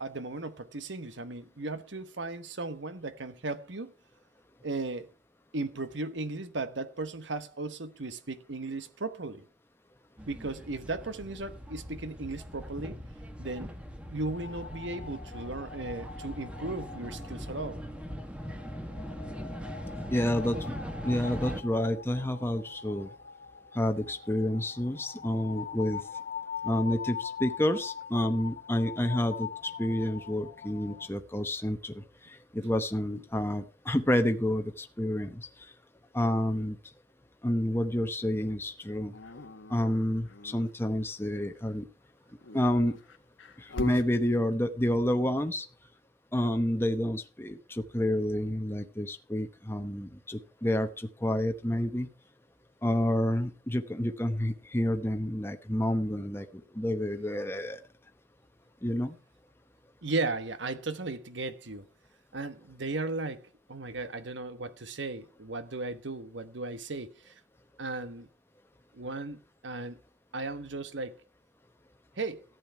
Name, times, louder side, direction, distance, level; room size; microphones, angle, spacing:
voice 1, 0.0-3.9 4.6-5.1 5.5-9.4 10.3-13.0 13.4-13.7 14.1-17.8 60.0-61.8 62.3-67.3 67.8-68.3 68.9-69.4 69.6-70.0 70.3-71.2 72.2-72.4, right 3 dB, 70° right, 1.2 m, -36 dB
sound 1, 10.2-21.6, equal, 5° right, 1.3 m, -41 dB
sound 2, 14.3-31.1, left 7 dB, 45° left, 0.8 m, -42 dB
voice 2, 20.1-20.6 21.0-23.1 23.7-26.0 26.6-29.5 29.8-31.9 32.5-35.5 36.1-36.8 37.4-39.1 39.7-41.9 42.5-42.9 43.8-45.7 46.3-52.1 52.8-56.5 56.7-57.8 58.8-59.1, left 1 dB, 10° left, 0.9 m, -29 dB
Dog, 39.1-40.7 42.3-44.1, left 2 dB, 90° left, 1.6 m, -39 dB
14.0 x 9.2 x 4.6 m
head